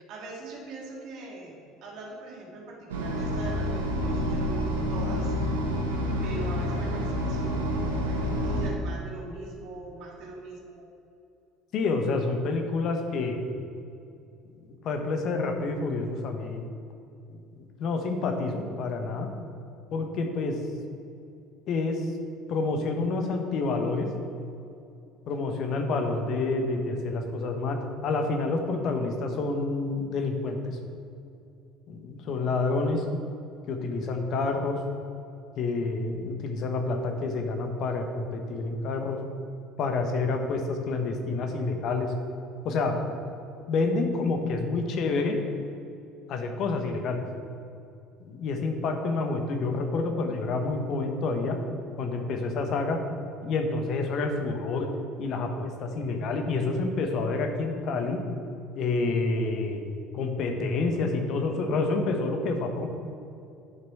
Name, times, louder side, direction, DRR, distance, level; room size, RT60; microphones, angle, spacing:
voice 1, 0.0-1.5 1.8-5.4 6.2-10.9, right 3 dB, 55° right, -2 dB, 2.4 m, -41 dB
sound 1, 2.9-8.7, equal, 75° right, 1.2 m, -28 dB
voice 2, 11.7-13.4 14.6-16.6 17.3-19.3 19.9-20.6 21.7-22.1 22.5-24.1 25.3-30.8 31.9-33.0 33.7-34.8 35.6-39.2 39.8-42.1 42.6-43.1 43.7-45.4 46.3-47.2 48.2-51.6 52.0-53.0 53.4-54.9 55.2-58.2 58.7-59.8 60.1-62.9, left 3 dB, 50° left, 4 dB, 1.3 m, -28 dB
10.5 x 6.4 x 4.8 m, 2.7 s
figure-of-eight pair, 60°, 0 cm